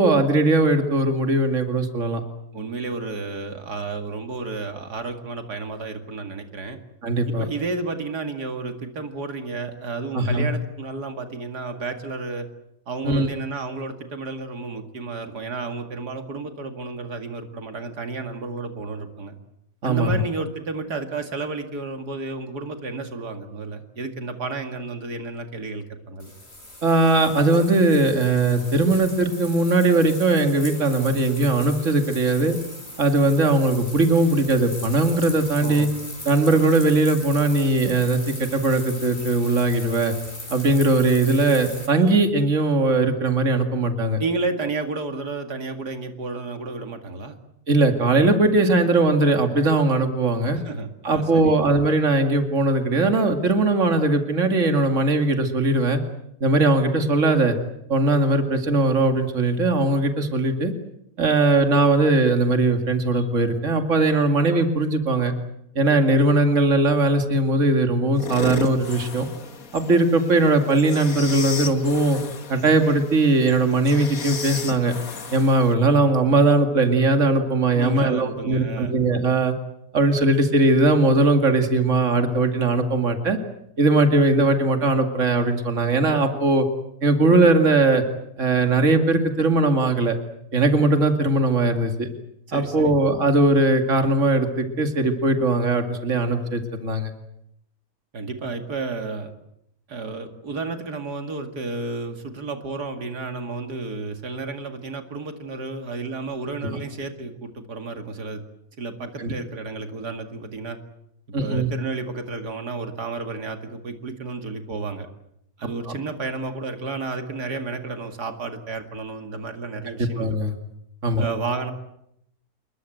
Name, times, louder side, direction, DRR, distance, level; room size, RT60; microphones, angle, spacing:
voice 1, 0.0-2.2 7.0-7.5 10.1-10.5 13.0-13.3 19.8-20.2 26.8-32.6 33.0-35.9 36.2-40.1 40.5-44.2 47.7-50.6 51.0-56.0 56.4-57.6 57.9-60.7 61.2-65.3 65.7-69.3 69.7-72.2 72.5-74.9 75.3-79.5 79.9-83.4 83.8-86.7 87.0-88.0 88.4-90.1 90.5-92.1 92.5-97.1 106.6-106.8 109.2-109.3 111.3-111.7 115.9-116.0 120.0-120.6 121.0-121.2, right 2 dB, 50° right, 6 dB, 2.7 m, -20 dB
voice 2, 2.5-6.8 7.3-12.5 12.9-19.4 19.8-26.3 35.6-35.9 44.2-47.4 50.5-51.5 77.7-78.9 92.5-92.9 98.1-99.3 99.9-108.4 108.8-110.8 111.4-115.1 115.6-120.4 121.2-121.7, right 3 dB, 85° right, 6 dB, 2.8 m, -31 dB
sound 1, 26.2-41.9, left 1 dB, 40° left, 6.3 m, -39 dB
sound 2, 68.1-75.7, left 5 dB, 60° left, 2.1 m, -34 dB
28.0 x 22.0 x 8.0 m, 0.78 s
omnidirectional pair, 1.7 m